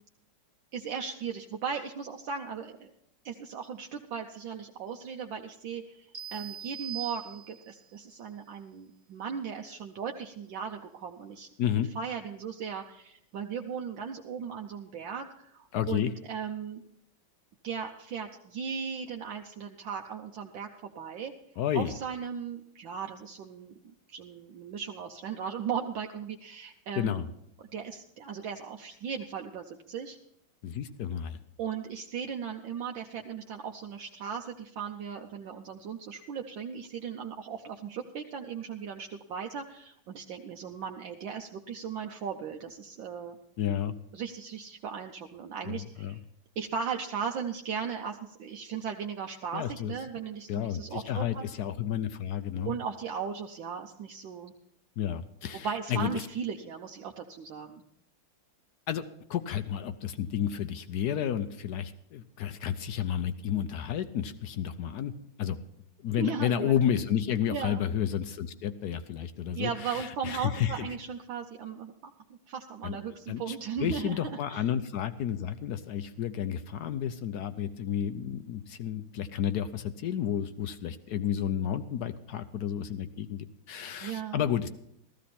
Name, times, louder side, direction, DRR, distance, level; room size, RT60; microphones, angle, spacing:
voice 1, 0.7-2.9 3.2-11.5 11.9-16.8 17.6-21.3 21.7-23.8 24.1-27.3 27.7-30.2 31.6-43.4 44.1-46.2 46.6-51.5 52.6-54.5 55.6-57.8 66.2-66.7 67.5-67.8 69.5-72.1 72.5-74.6 84.0-84.5, right 7 dB, 70° right, 2 dB, 1.5 m, -37 dB
sound 1, 6.1-7.9, right 9 dB, 45° right, 0.6 m, -41 dB
voice 2, 15.7-16.1 21.6-21.9 27.0-27.3 30.6-31.4 43.6-44.0 45.7-46.1 49.5-49.9 50.5-52.7 55.0-56.2 58.9-59.0 59.3-65.1 65.4-65.6 66.0-70.9 72.8-73.0 73.3-84.7, left 9 dB, 70° left, 11 dB, 1.0 m, -31 dB
14.5 x 14.5 x 4.2 m, 0.77 s
omnidirectional pair, 2.3 m